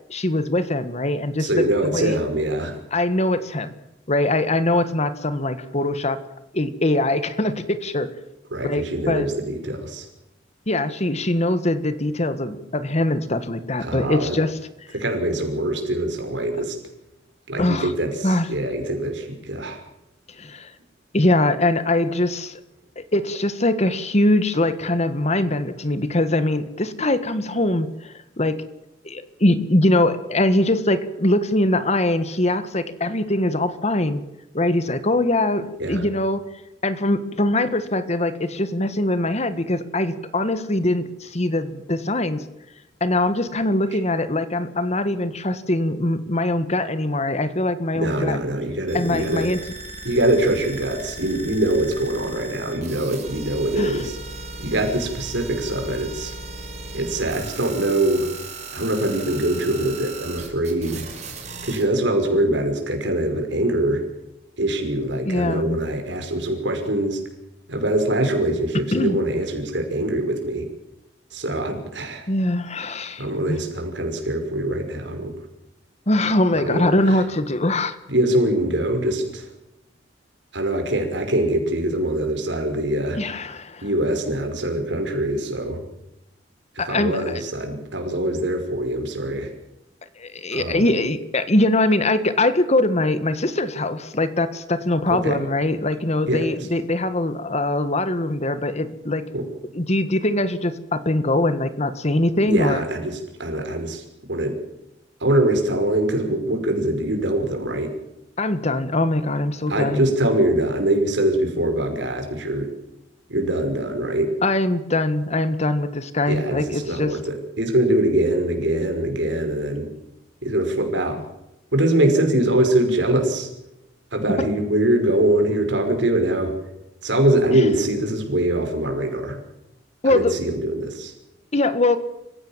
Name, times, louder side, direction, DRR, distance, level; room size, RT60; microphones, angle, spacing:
voice 1, 0.1-2.2 2.9-3.7 4.1-6.2 6.5-8.1 8.6-9.3 10.7-14.6 17.6-17.9 18.2-18.5 20.4-20.7 21.1-22.6 22.9-28.6 29.0-34.2 34.5-36.4 36.8-42.4 43.0-48.4 48.9-49.6 53.8-54.0 65.2-65.8 68.9-69.2 72.3-73.6 76.1-78.0 83.2-83.9 86.8-87.4 90.2-99.3 99.7-102.8 108.4-110.0 114.4-117.2 130.0-130.3 131.5-132.0, left 1 dB, 35° left, 13 dB, 1.6 m, -22 dB
voice 2, 1.4-2.8 8.5-10.1 13.8-14.4 14.9-16.8 17.5-19.8 35.8-36.0 47.9-49.5 50.0-54.2 54.6-56.3 56.9-58.3 58.7-61.0 61.6-64.0 64.6-67.2 67.7-70.7 71.3-72.3 73.2-75.3 76.6-76.8 77.1-77.2 78.1-79.5 80.5-83.2 83.8-85.8 86.9-89.5 90.5-90.9 95.1-95.4 96.3-96.5 99.3-99.5 102.5-104.0 104.3-104.6 105.2-107.9 109.7-112.7 113.3-114.4 116.3-119.9 120.4-121.2 121.7-123.5 124.1-126.5 127.0-129.4 130.0-131.1, right 1 dB, 80° right, 4 dB, 5.7 m, -23 dB
sound 1, 48.9-61.8, right 3 dB, 40° right, 5.6 m, -37 dB
26.5 x 16.0 x 7.4 m, 0.89 s
head